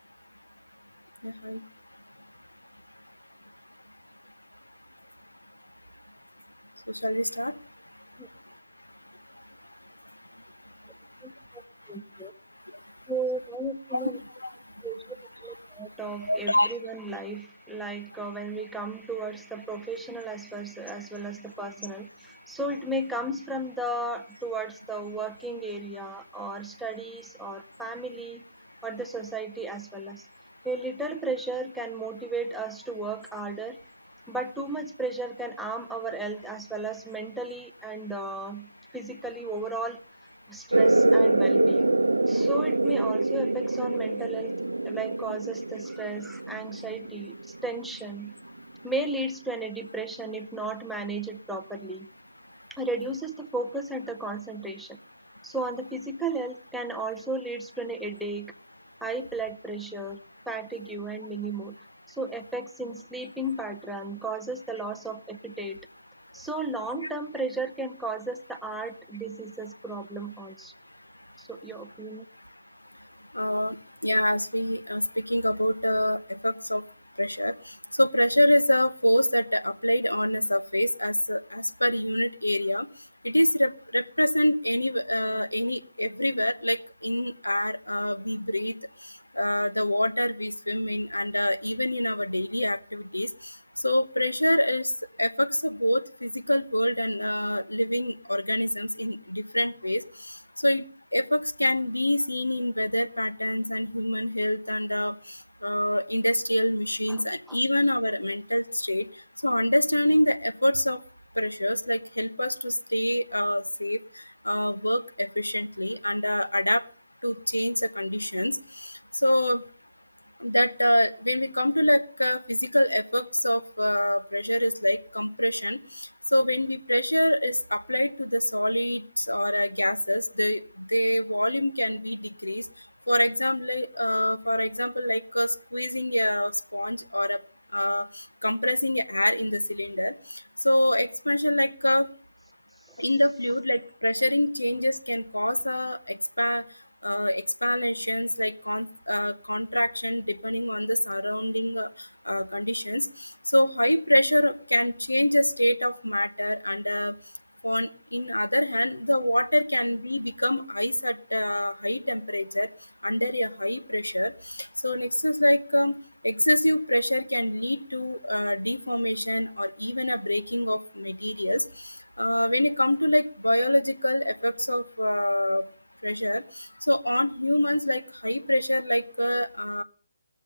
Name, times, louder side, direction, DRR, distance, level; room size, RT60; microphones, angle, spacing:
voice 1, 1.2-1.6 6.9-7.5 13.9-14.5 16.3-16.7 73.3-73.8 74.0-76.8 77.2-77.5 78.0-82.9 83.2-88.8 89.4-93.3 93.8-94.9 95.2-100.0 100.6-100.8 101.1-105.1 105.6-109.0 109.4-111.0 111.4-114.0 114.4-116.8 117.2-118.6 118.8-118.9 119.2-119.6 120.4-125.8 126.3-132.6 133.1-137.4 137.7-138.1 138.4-140.1 140.6-142.1 143.0-146.6 147.0-151.9 152.3-153.1 153.5-157.1 157.6-162.7 163.0-164.6 164.8-166.0 166.2-171.6 172.2-175.6 176.0-176.4 176.9-179.8, left 1 dB, 85° left, 9 dB, 1.0 m, -25 dB
voice 2, 11.9-12.3 13.1-14.2 14.8-15.2 15.4-28.4 28.8-30.2 30.6-33.8 34.3-40.0 40.5-41.9 42.3-44.5 44.8-48.3 48.8-52.1 52.8-55.0 55.4-58.5 59.0-60.2 60.5-61.7 62.1-65.8 66.3-70.7 71.4-72.2 107.2-107.6, right 2 dB, ahead, 5 dB, 0.7 m, -34 dB
sound 1, 40.7-47.9, right 2 dB, 75° right, 0.6 m, -25 dB
19.5 x 7.2 x 5.5 m, 0.39 s
figure-of-eight pair, 145°, 0 cm